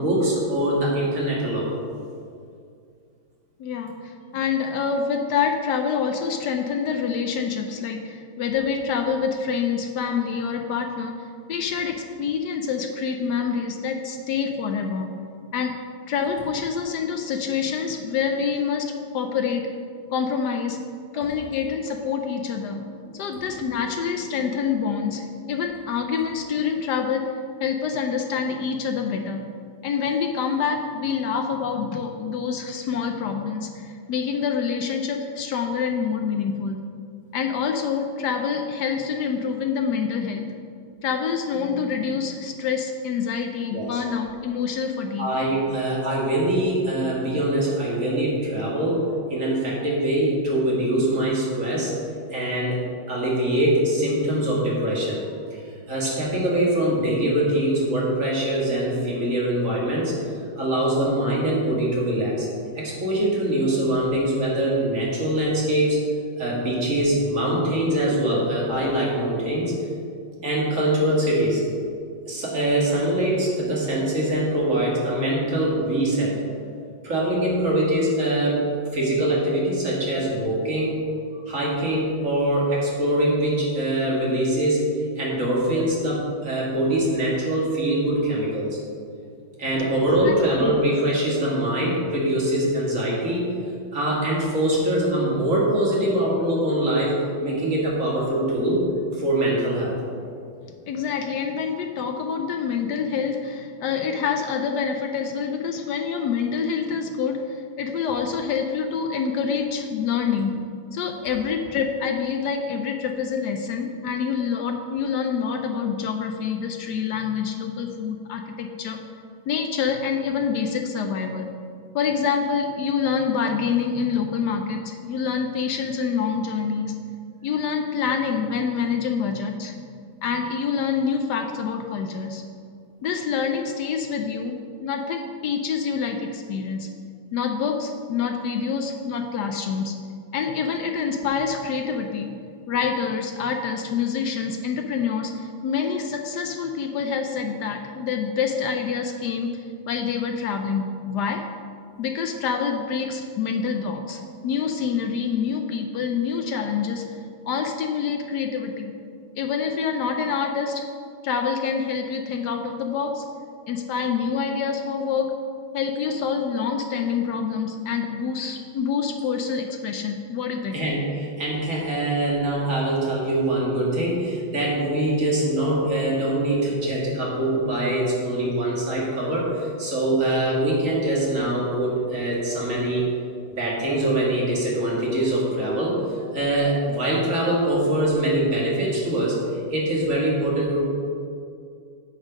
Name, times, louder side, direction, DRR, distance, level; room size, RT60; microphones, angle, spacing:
voice 1, 0.0-1.7 21.1-21.3 43.7-44.0 45.2-51.9 52.3-52.8 53.1-55.2 55.5-55.6 55.9-60.1 60.6-62.5 62.8-66.0 66.4-69.7 70.4-71.6 72.3-76.3 77.0-78.6 78.9-81.0 81.5-84.8 85.2-88.8 89.6-93.5 93.9-97.1 97.4-98.8 99.1-100.0 170.7-183.1 183.6-190.8, right 1 dB, 45° right, -4 dB, 2.1 m, -23 dB
voice 2, 3.6-11.1 11.5-15.1 15.5-15.7 16.1-18.9 19.1-19.6 20.1-20.8 21.1-22.8 23.1-27.2 27.6-29.4 29.8-36.8 37.3-40.5 41.0-45.3 90.2-90.8 100.9-110.5 110.9-119.0 119.5-121.5 121.9-126.9 127.4-129.7 130.2-132.4 133.0-136.9 137.3-139.9 140.3-142.3 142.7-151.4 152.0-157.0 157.5-158.9 159.4-160.8 161.2-163.2 163.7-165.3 165.7-170.8, left 6 dB, 75° left, 4 dB, 1.1 m, -26 dB
8.9 x 5.4 x 5.1 m, 2.3 s
omnidirectional pair, 2.0 m